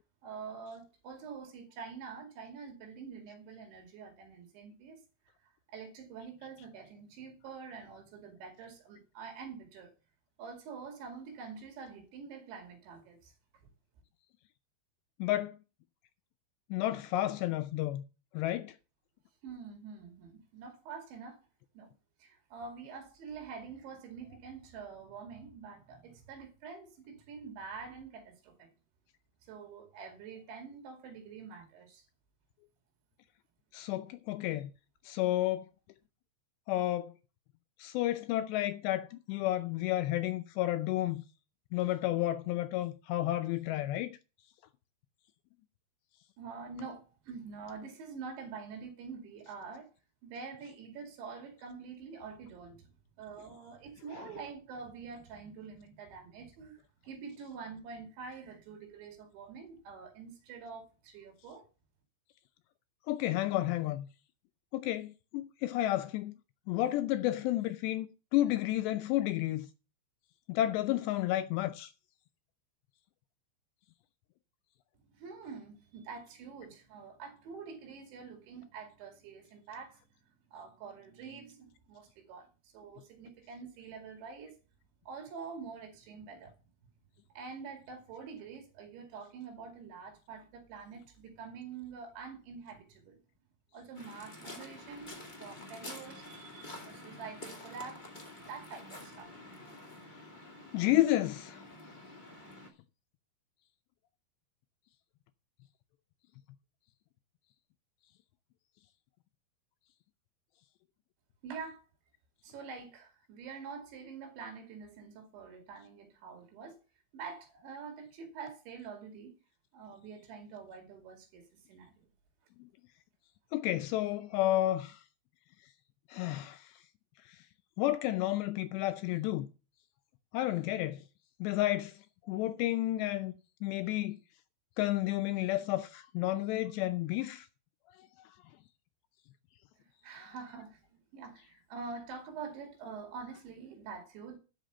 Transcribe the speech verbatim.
Uh, also, see China. China is building renewable energy at an insane pace. Electric vehicles are getting cheaper and also the better um, uh, and better. Also, some of the countries are hitting their climate targets. But not fast enough, though, right? Hmm, hmm, hmm. Not fast enough. No. Uh, we are still heading for significant uh, warming, but uh, it's the difference between bad and catastrophic. So every tenth of a degree matters. So, okay. So, uh, so it's not like that you are we are heading for a doom no matter what, no matter how hard we try, right? Uh, no, no, this is not a binary thing. We are where we either solve it completely or we don't. Uh, it's more like uh, we are trying to limit the damage, keep it to one point five or two degrees of warming uh, instead of three or four. Okay, hang on, hang on. Okay, if I ask you, what is the difference between two degrees and four degrees? That doesn't sound like much. Hmm, that's huge. Uh, at two degrees, you're looking at uh, serious impacts. Uh, coral reefs mostly gone. So significant sea level rise, also more extreme weather. And at uh, four degrees, uh, you're talking about a large part of the planet becoming uh, uninhabitable. Also, mass migration, crop failures, uh, societal collapse, that kind of stuff. Jesus! Yeah. So, like, we are not saving the planet in the sense of uh, returning it how it was, but uh, the ship has sailed already. Uh, we are trying to avoid the worst case scenario. Okay, so uh, what can normal people actually do? I don't get it. Besides voting and maybe consuming less of non veg and beef? Yeah. Uh, talk about it. Uh, honestly, that's you.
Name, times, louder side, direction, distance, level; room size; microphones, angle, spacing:
voice 1, 0.2-5.0 5.7-9.9 10.4-13.3 13.6-13.7 19.4-21.4 21.7-21.9 22.2-28.7 29.5-32.1 46.4-49.9 50.2-52.9 53.2-61.6 75.1-80.0 80.5-84.6 85.1-86.6 87.4-93.2 93.7-98.0 98.4-99.3 111.4-111.8 112.4-116.8 117.1-119.4 119.7-122.1 139.8-144.4, right 5 dB, 75° right, 4.8 m, -46 dB
voice 2, 15.2-15.6 16.7-18.0 18.3-18.8 33.7-34.7 35.1-35.7 36.7-37.1 37.8-41.2 41.7-44.2 63.1-64.1 64.7-66.3 66.7-68.1 68.3-69.7 70.5-71.9 100.7-101.6 123.5-125.0 126.1-126.7 127.3-127.4 127.8-129.5 130.3-131.0 131.4-132.0 132.3-133.3 133.6-134.2 134.8-137.5, left 15 dB, 80° left, 2.6 m, -31 dB
Waves surf, 93.9-102.7, left 2 dB, 30° left, 0.8 m, -48 dB
11.5 x 5.8 x 6.7 m
omnidirectional pair, 5.4 m